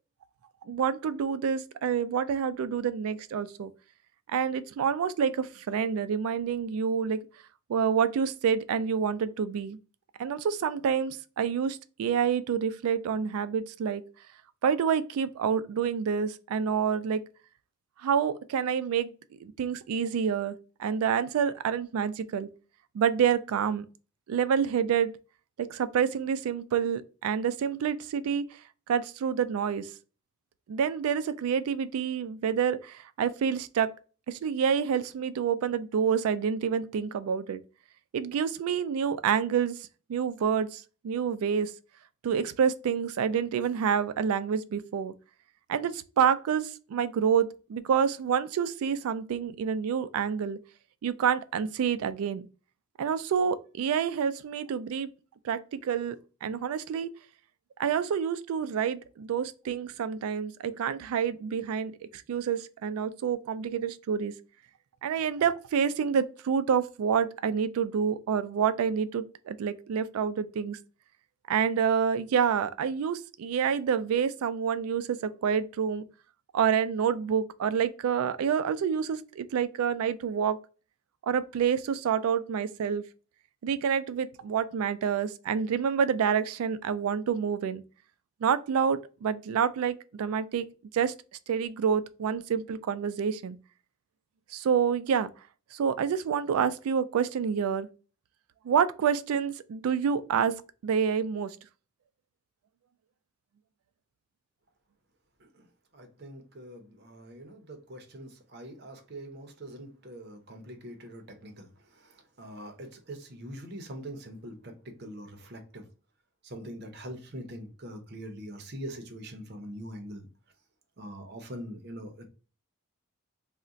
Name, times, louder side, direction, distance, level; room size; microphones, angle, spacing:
voice 1, 0.7-3.7 4.3-7.2 7.7-9.8 10.2-14.0 14.6-17.2 18.0-19.1 19.4-22.5 22.9-23.9 24.3-25.1 25.6-28.6 28.9-29.9 30.7-33.9 34.3-37.6 38.1-41.7 42.2-45.1 45.7-50.6 51.0-52.5 53.0-55.1 55.4-57.1 57.8-64.3 65.0-70.8 71.5-76.1 76.5-80.6 81.2-83.0 83.6-87.8 88.4-90.7 90.9-91.1 91.5-93.6 94.5-95.3 95.7-97.9 98.6-100.5 100.8-101.6, right 7 dB, 85° right, 0.3 m, -28 dB
voice 2, 105.9-115.9 116.4-120.3 121.0-122.3, right 1 dB, 50° right, 0.6 m, -43 dB
2.4 x 2.1 x 3.8 m
head